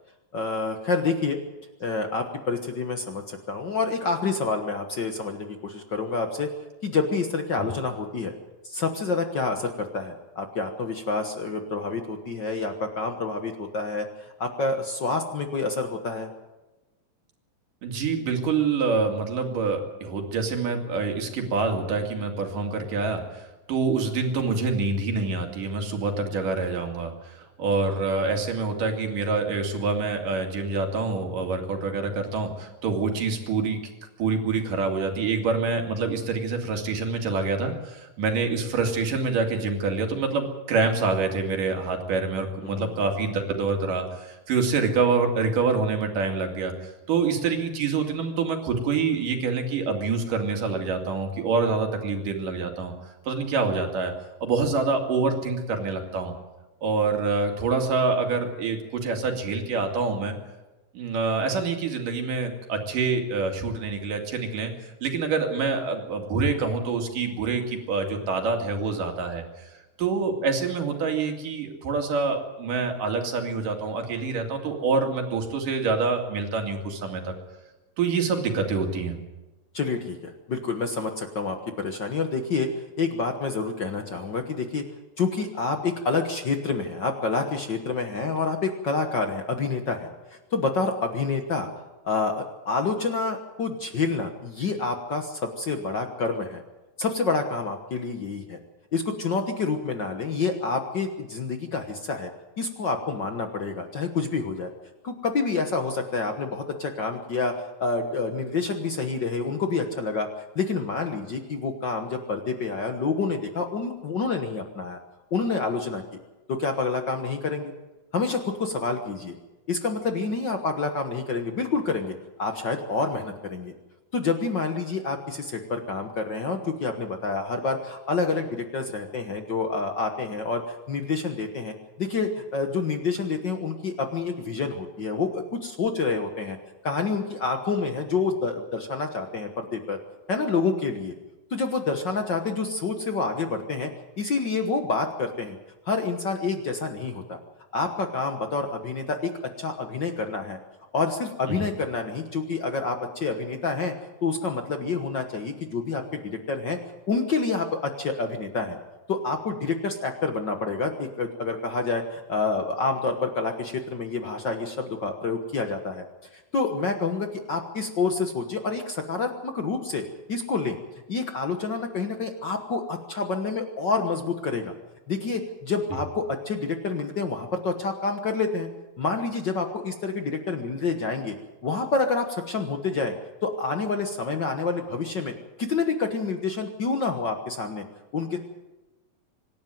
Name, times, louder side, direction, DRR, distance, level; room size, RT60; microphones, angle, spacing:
voice 1, 0.3-1.4 1.8-6.5 6.8-8.3 8.6-16.3 42.6-43.0 79.7-82.7 83.0-84.9 85.2-91.7 92.0-96.6 97.0-98.6 98.9-102.3 102.6-104.7 105.0-110.3 110.5-115.0 115.3-116.0 116.5-117.7 118.1-119.4 119.7-123.7 124.1-136.6 136.8-140.0 140.3-141.1 141.5-143.9 144.2-145.6 145.8-147.4 147.7-150.6 150.9-153.9 154.2-156.8 157.1-158.8 159.1-166.0 166.5-170.8 171.1-174.7 175.1-178.7 179.0-181.3 181.6-183.1 183.4-185.3 185.6-187.8 188.1-188.4, left 4 dB, 65° left, 5 dB, 1.1 m, -28 dB
voice 2, 17.8-33.8 34.2-52.9 53.3-54.1 54.4-56.3 56.8-60.4 60.9-69.7 70.0-77.3 78.0-79.2 151.5-151.7, right 4 dB, 70° right, 4 dB, 4.0 m, -26 dB
25.5 x 12.0 x 9.3 m, 1.1 s
omnidirectional pair, 3.9 m